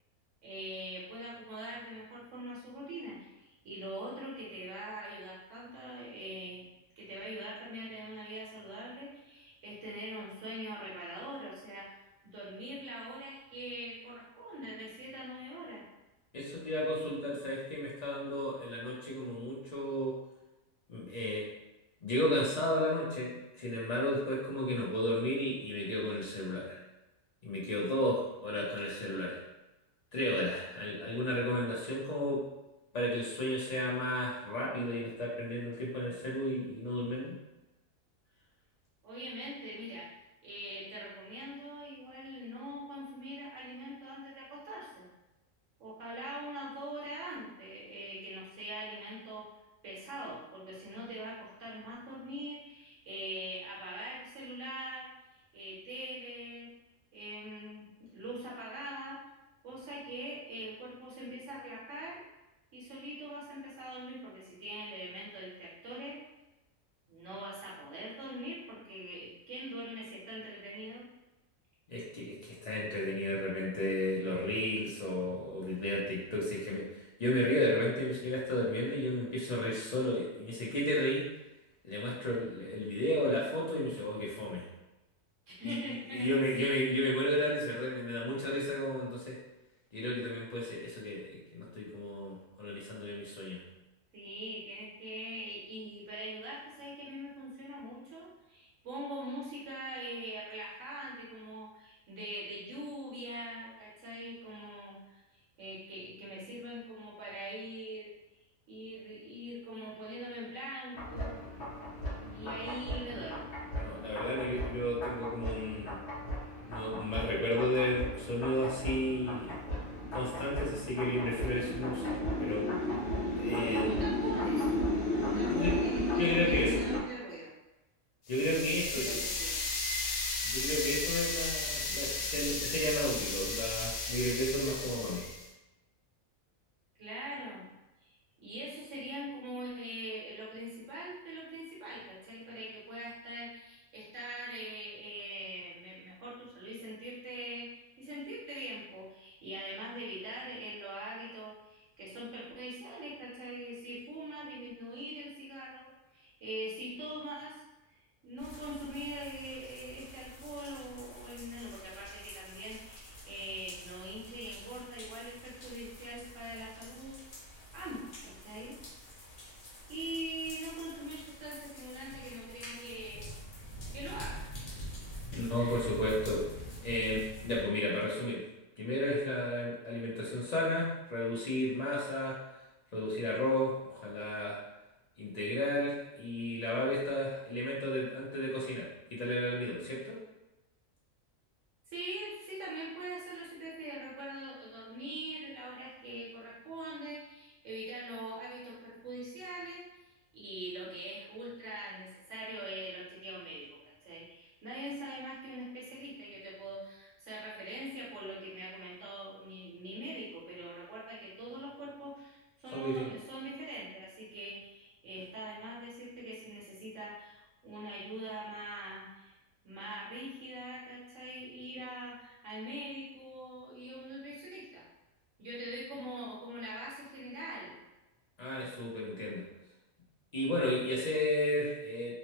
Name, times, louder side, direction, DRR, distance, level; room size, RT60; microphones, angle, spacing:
voice 1, 0.4-15.8 39.0-45.1 45.8-49.5 49.8-55.1 55.5-56.7 57.1-59.2 59.6-62.2 62.7-66.2 67.1-71.1 85.5-86.8 94.1-108.1 108.7-111.5 112.3-113.5 114.6-114.7 123.8-127.5 128.9-129.7 137.0-137.7 138.0-138.1 138.4-147.7 148.0-157.6 157.9-167.2 167.7-168.8 169.9-173.3 173.9-174.9 175.3-176.0 191.9-199.9 200.3-219.3 219.6-224.9 225.4-227.7, right 1 dB, 65° right, -6 dB, 1.3 m, -43 dB
voice 2, 16.3-20.1 20.9-21.5 22.0-26.8 27.4-29.4 30.1-32.4 32.9-37.3 71.9-81.3 81.8-84.7 85.6-89.4 89.9-93.6 113.8-116.0 116.7-119.6 120.1-122.7 123.4-123.9 125.5-125.8 126.1-126.8 128.3-129.2 130.4-135.3 175.3-176.5 176.8-178.4 178.8-182.4 182.9-184.6 185.2-190.2 212.7-213.1 228.4-229.4 230.3-232.2, left 1 dB, 35° left, -5 dB, 0.7 m, -33 dB
sound 1, 110.9-127.0, left 1 dB, 55° left, 1.1 m, -35 dB
sound 2, 128.3-135.5, left 3 dB, 75° left, 0.5 m, -35 dB
sound 3, 158.4-177.6, equal, 90° left, 1.3 m, -47 dB
3.1 x 2.1 x 2.9 m, 1.0 s
omnidirectional pair, 1.4 m